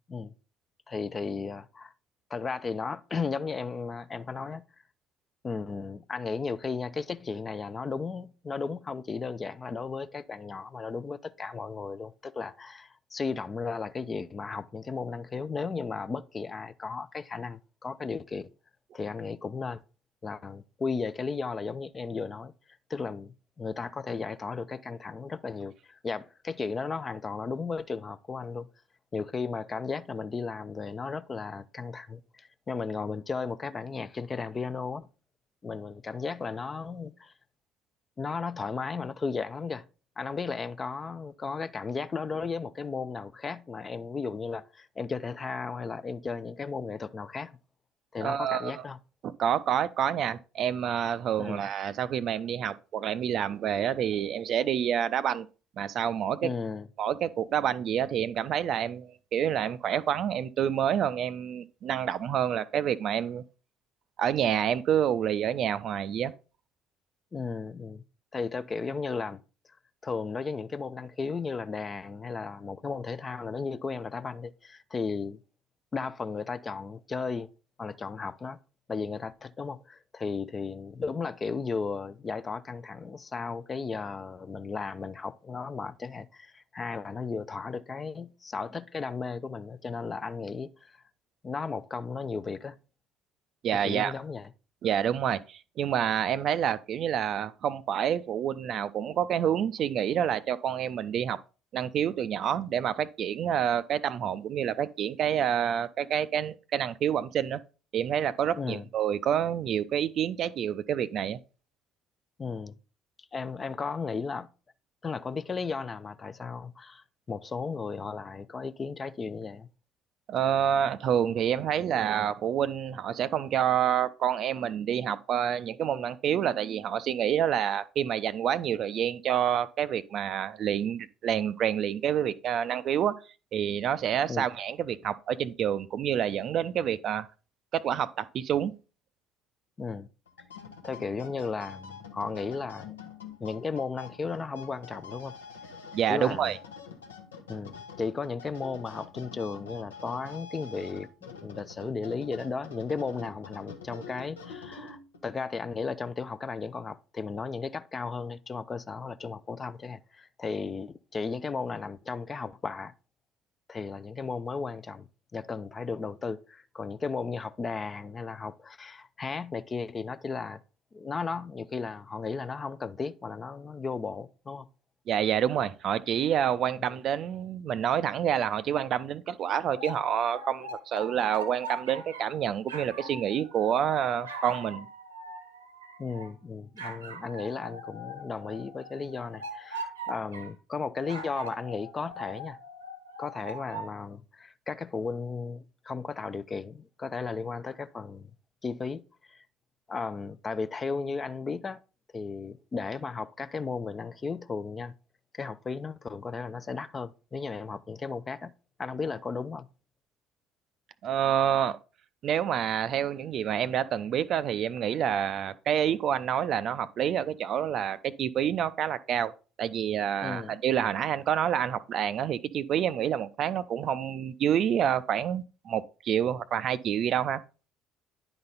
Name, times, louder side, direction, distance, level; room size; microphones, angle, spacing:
voice 1, 0.9-1.9 2.3-4.6 5.4-18.5 18.9-19.8 20.2-22.5 22.9-28.7 29.1-35.1 35.6-37.3 38.2-39.8 40.2-47.5 48.1-49.0 51.4-51.6 56.4-56.9 67.3-68.0 68.3-69.4 70.0-75.4 75.9-77.5 77.8-78.6 78.9-90.9 91.4-92.8 93.7-94.5 108.6-108.9 112.4-112.7 113.3-114.5 115.0-119.7 134.3-134.5 139.8-140.1 140.8-143.1 143.4-145.4 146.1-146.5 147.5-162.9 163.7-165.1 165.3-170.6 170.9-174.6 186.0-192.6 193.2-198.3 198.6-199.0 199.3-199.4 199.9-201.8 202.1-204.9 205.3-208.5 208.8-209.7 220.2-220.5, left 4 dB, 30° left, 0.5 m, -35 dB
voice 2, 48.2-48.8 49.2-55.5 55.8-56.5 57.0-63.4 64.2-66.3 93.6-94.1 94.8-101.4 101.7-107.6 107.9-111.4 120.3-133.2 133.5-137.3 137.7-138.7 145.9-146.6 175.1-184.9 211.0-211.8 212.2-219.3 219.6-227.4, right 9 dB, 50° right, 0.4 m, -28 dB
sound 1, 140.3-155.2, left 6 dB, 80° left, 0.7 m, -46 dB
sound 2, 179.6-182.3 182.7-186.3 186.8-190.5 191.0-193.9, right 2 dB, 85° right, 0.9 m, -41 dB
10.0 x 4.0 x 3.9 m
figure-of-eight pair, 50°, 0 cm